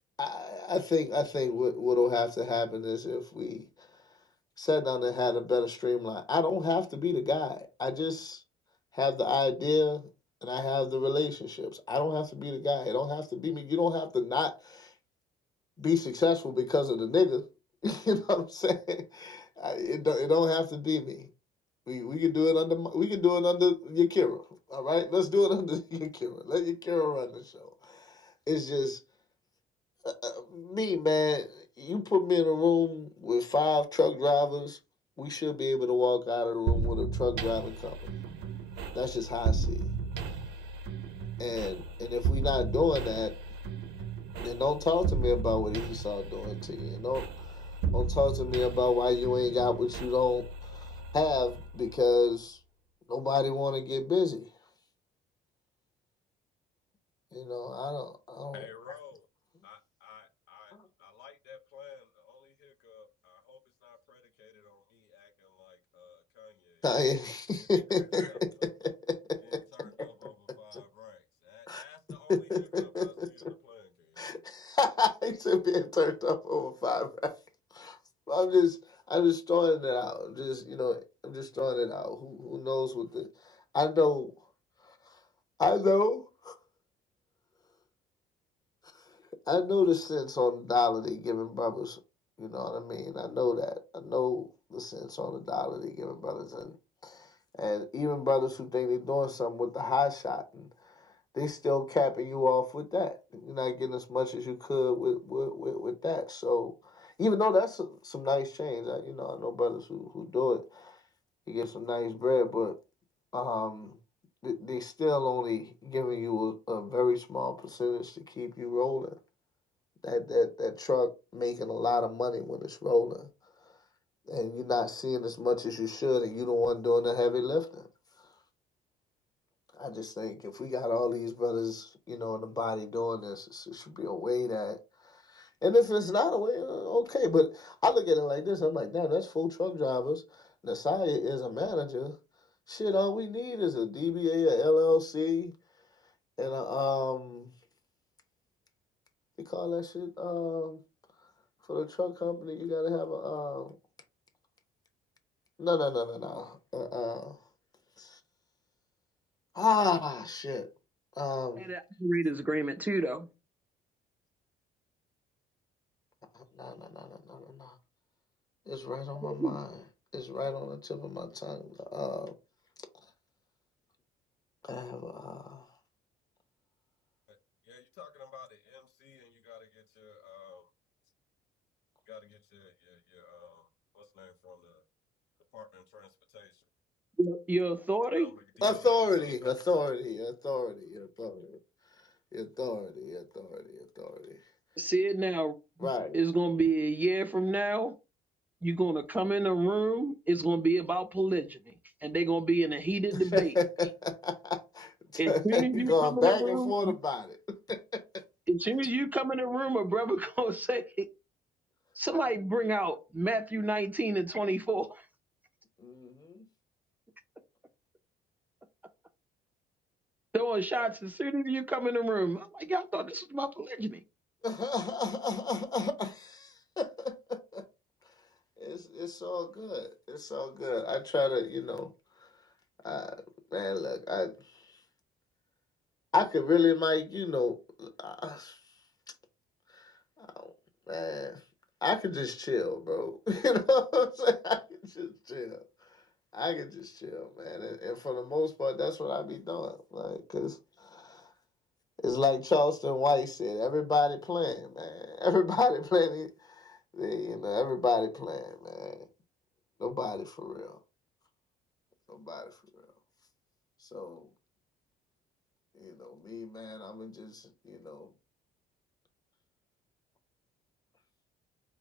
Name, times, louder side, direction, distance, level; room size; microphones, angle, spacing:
voice 1, 0.2-3.9 4.6-8.4 8.9-10.1 10.4-14.9 15.8-17.5 17.8-21.3 21.9-29.0 30.0-34.8 35.2-38.0 38.9-39.8 41.4-43.3 44.3-47.6 47.9-52.6 53.1-54.5 57.3-58.7 60.7-60.8 66.8-70.1 70.7-70.8 71.7-71.8 72.3-73.5 74.2-77.4 77.7-78.0 78.3-78.8 79.1-84.3 84.9-85.0 85.6-86.5 89.5-92.0 92.4-96.7 97.0-97.3 97.5-100.7 101.3-111.0 111.5-112.8 113.3-114.0 114.4-119.1 120.0-123.3 124.3-127.8 129.8-134.8 135.3-142.1 142.7-145.5 146.4-147.5 149.4-150.8 151.7-153.8 155.6-157.4 158.0-158.2 159.5-160.7 161.2-161.7 166.6-167.7 168.7-169.8 170.1-172.3 174.7-175.6 188.6-191.6 192.3-194.4 195.8-196.2 203.3-204.9 205.3-208.0 215.8-216.4 224.4-227.6 228.6-231.9 232.8-233.2 233.5-234.3 236.1-238.6 239.7-239.9 240.2-240.5 240.9-241.4 241.8-245.6 246.3-251.3 252.0-259.1 259.8-260.8 262.1-262.5 263.9-264.3 265.8-268.1, left 4 dB, 20° left, 0.8 m, -30 dB
sound 1, 36.7-52.3, right 4 dB, 85° right, 0.8 m, -34 dB
voice 2, 58.5-59.2 59.6-64.8 65.1-66.5 68.3-68.4 69.7-71.2 71.4-72.3 72.8-73.1 73.6-73.9 177.7-179.7 180.0-180.6 182.1-183.6 184.0-184.8 185.5-186.1 186.3-186.5 188.2-188.3 188.6-188.8 189.2-189.3, left 7 dB, 85° left, 0.6 m, -51 dB
voice 3, 161.6-163.3 169.4-169.6 187.2-188.4 194.8-195.5 195.8-198.0 198.6-201.7 202.0-203.5 205.2-206.9 208.5-211.1 211.9-215.0 220.3-224.0, right 2 dB, 10° right, 0.4 m, -30 dB
5.0 x 2.1 x 3.7 m
cardioid pair, 110°, 17 cm